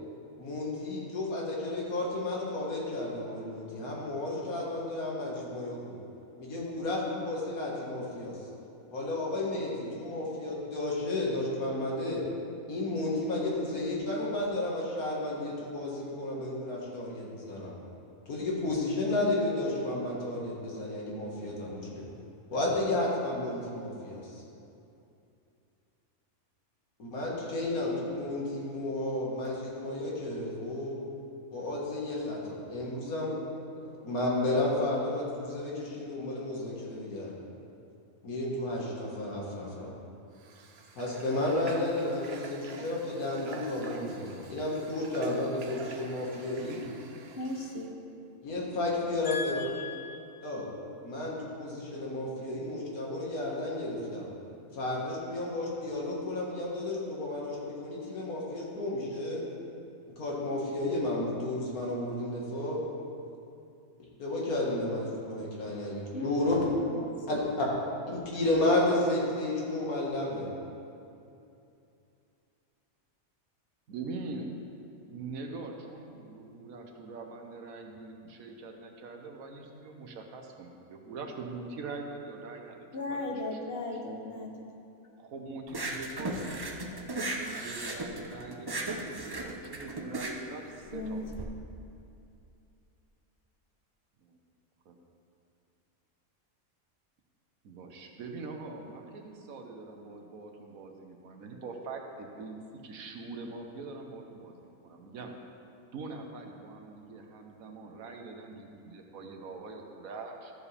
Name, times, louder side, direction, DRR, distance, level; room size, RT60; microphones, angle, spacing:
voice 1, 0.4-6.0 6.4-8.4 8.9-12.2 12.7-17.7 18.3-22.0 22.5-24.4 27.0-30.9 31.5-33.4 33.8-37.4 38.2-39.9 41.0-46.8 48.4-49.6 50.4-50.7 51.0-54.3 54.7-59.4 60.2-62.8 64.2-66.6 67.3-67.7 68.1-70.5, left 2 dB, 80° left, -4 dB, 2.2 m, -32 dB
Water / Water tap faucet, 40.3-47.9, right 4 dB, 55° right, 0.8 m, -47 dB
voice 2, 47.4-48.0 49.3-50.2 66.1-67.4 82.9-84.6 90.9-91.5, left 2 dB, 45° left, 1 dB, 1.1 m, -37 dB
voice 3, 73.9-74.6 75.0-83.6 83.9-84.0 85.2-86.8 87.4-91.4 94.2-94.4 94.8-95.0 97.6-105.3 105.9-110.5, right 3 dB, 70° right, 3 dB, 1.3 m, -43 dB
sound 1, 85.7-91.4, right 2 dB, 35° right, 0.4 m, -36 dB
13.5 x 7.3 x 3.4 m, 2.7 s
omnidirectional pair, 1.5 m